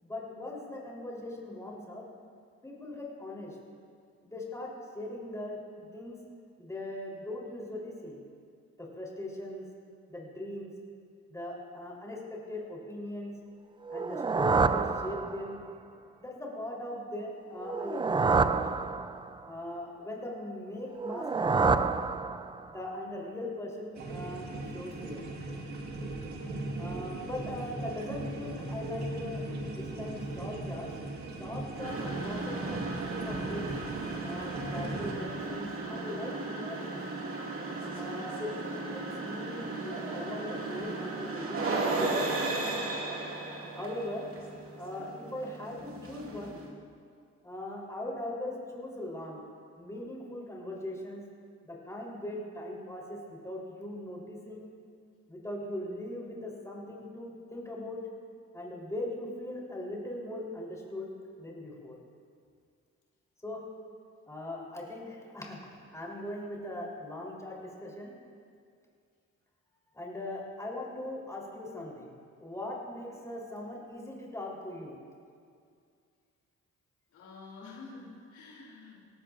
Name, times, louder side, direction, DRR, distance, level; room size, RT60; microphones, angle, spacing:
voice 1, 0.0-2.0 2.6-3.6 4.2-6.2 6.6-8.2 8.8-9.7 10.1-10.7 11.3-13.3 13.9-15.6 16.2-18.7 19.5-21.8 22.7-25.2 26.8-30.9 31.4-33.7 34.2-37.0 37.9-42.6 43.7-44.3 44.8-46.6 47.4-49.4 49.8-51.2 51.6-54.6 55.3-58.0 58.5-61.1 61.4-62.0 63.4-63.6 64.3-65.6 65.9-68.1 69.9-72.1 72.4-75.0, left 1 dB, 10° left, -3 dB, 3.7 m, -40 dB
sound 1, 13.9-15.7 17.6-19.5 20.9-22.8, right 4 dB, 15° right, 0.4 m, -28 dB
sound 2, 23.9-35.1, right 2 dB, 70° right, 1.8 m, -38 dB
sound 3, 31.8-46.7, right 3 dB, 45° right, 2.2 m, -36 dB
voice 2, 77.1-79.1, left 3 dB, 75° left, -3 dB, 3.0 m, -48 dB
18.0 x 15.5 x 2.6 m, 2.2 s
cardioid pair, 90°, 30 cm